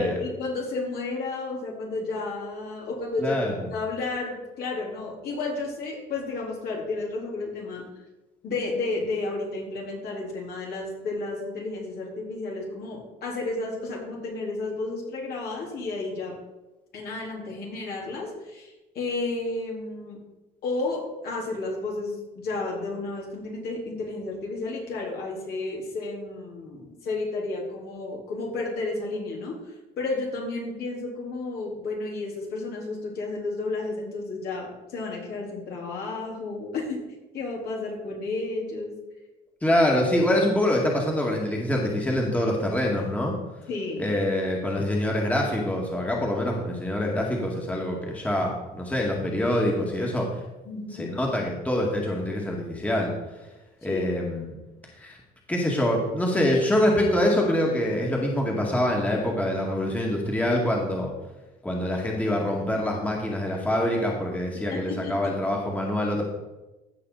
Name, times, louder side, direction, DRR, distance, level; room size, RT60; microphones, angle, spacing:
voice 1, 0.0-3.4 3.7-7.9 8.4-16.4 16.9-20.2 20.6-37.0 37.3-39.0 43.7-44.2 50.7-51.1 53.8-54.1 64.7-65.2, left 3 dB, 70° left, -3 dB, 3.9 m, -32 dB
voice 2, 3.2-3.5 39.6-43.4 44.0-50.3 51.0-53.1 53.8-54.4 55.0-55.2 55.5-61.1 61.6-66.2, left 1 dB, 10° left, -1 dB, 2.0 m, -25 dB
15.5 x 5.9 x 4.1 m, 1.1 s
cardioid pair, 110°, 17 cm